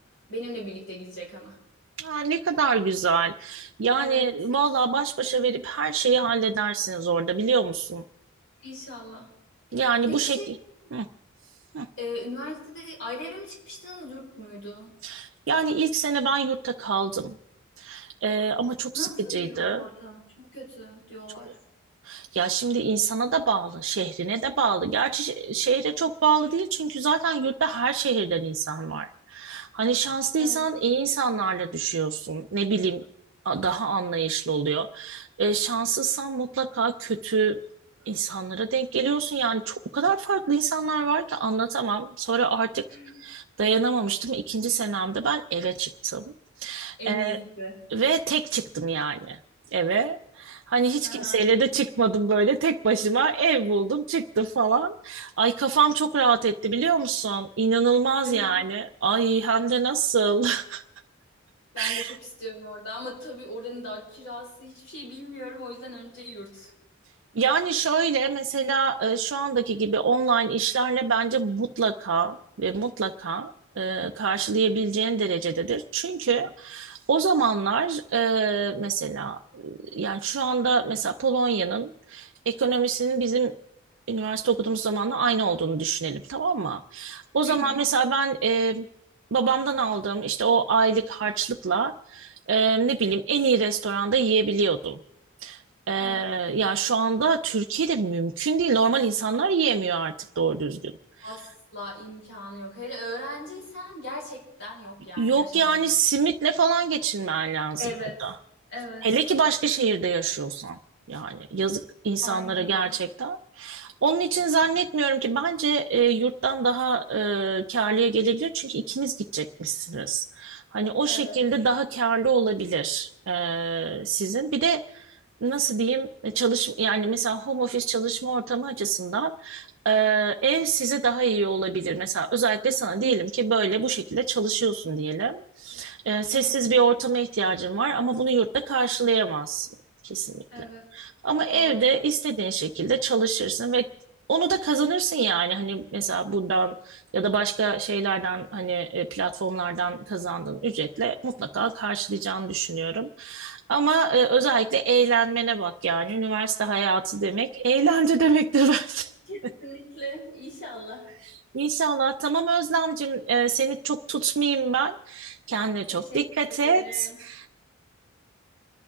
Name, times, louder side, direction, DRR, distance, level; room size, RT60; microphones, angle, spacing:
voice 1, 0.3-1.6 4.0-4.3 8.6-9.3 10.1-10.5 12.0-14.9 18.9-21.5 30.4-30.6 42.9-43.1 47.0-47.8 51.0-51.4 58.2-58.6 61.7-66.7 87.4-87.8 96.0-96.3 101.2-105.8 107.8-108.2 108.7-109.0 112.2-113.0 121.1-121.4 136.3-136.6 140.5-140.9 141.5-142.0 154.1-154.4 159.3-161.1 165.9-166.2 166.5-167.2, equal, 65° left, -3 dB, 5.1 m, -38 dB
voice 2, 2.0-8.0 9.7-10.5 10.9-11.1 11.7-11.9 15.0-17.3 17.8-19.8 22.0-33.0 33.4-37.6 38.1-42.8 43.2-46.3 46.6-47.4 47.9-49.4 49.7-60.8 61.8-62.1 67.3-83.5 84.1-88.8 89.3-95.0 95.4-95.6 95.9-100.9 105.2-107.9 108.2-108.3 109.0-110.8 111.1-139.7 140.0-140.4 140.9-143.9 144.3-159.1 161.5-167.5, right 5 dB, 65° right, 4 dB, 0.5 m, -25 dB
29.0 x 11.0 x 3.7 m, 0.83 s
head